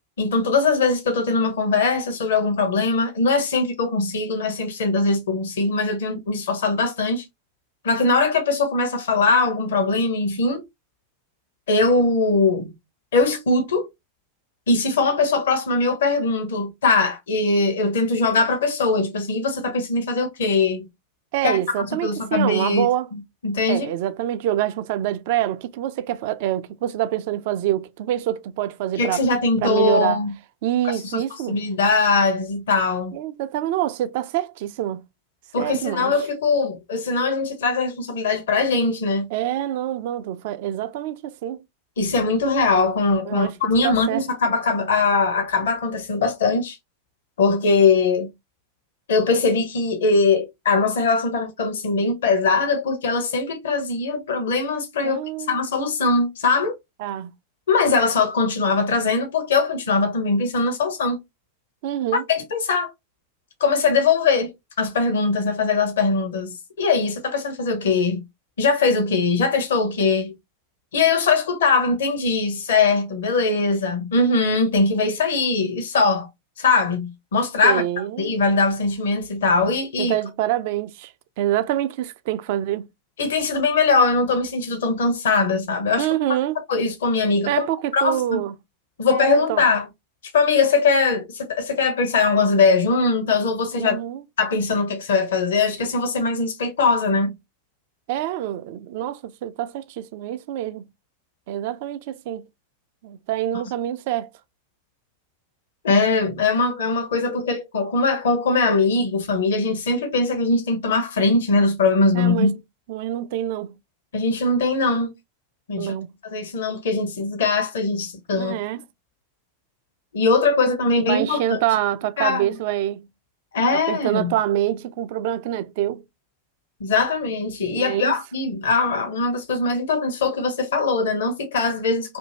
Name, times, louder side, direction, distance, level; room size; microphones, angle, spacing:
voice 1, 0.2-7.2 7.8-10.6 11.7-12.7 13.1-13.9 14.7-20.9 21.4-22.9 23.1-23.9 29.0-30.3 31.0-31.2 31.5-33.1 35.5-39.3 42.0-46.8 47.4-48.3 49.1-55.2 55.5-56.7 57.7-61.2 62.3-62.9 63.6-68.2 68.6-70.3 70.9-76.3 76.6-77.8 78.2-80.1 83.2-86.1 86.7-87.6 87.9-88.4 89.0-89.9 90.3-94.0 94.4-97.3 105.8-112.5 114.1-115.1 115.7-115.9 116.3-118.6 120.1-121.6 122.2-122.6 123.5-124.3 126.8-132.2, left 4 dB, 60° left, 0.8 m, -21 dB
voice 2, 21.3-23.1 23.7-29.2 29.6-30.2 30.6-31.6 33.1-35.0 35.6-36.1 39.3-41.6 43.2-43.6 43.8-44.2 55.0-55.6 57.0-57.3 61.8-62.2 77.6-78.4 80.0-82.9 86.0-86.6 87.5-88.5 89.1-89.6 93.8-94.2 98.1-100.8 101.5-102.4 103.0-104.3 112.1-112.5 112.9-113.7 115.8-116.1 118.3-118.8 121.1-123.1 123.7-126.0 127.6-128.2, right 12 dB, 50° right, 0.3 m, -26 dB
2.6 x 2.6 x 2.8 m
figure-of-eight pair, 90°, 0 cm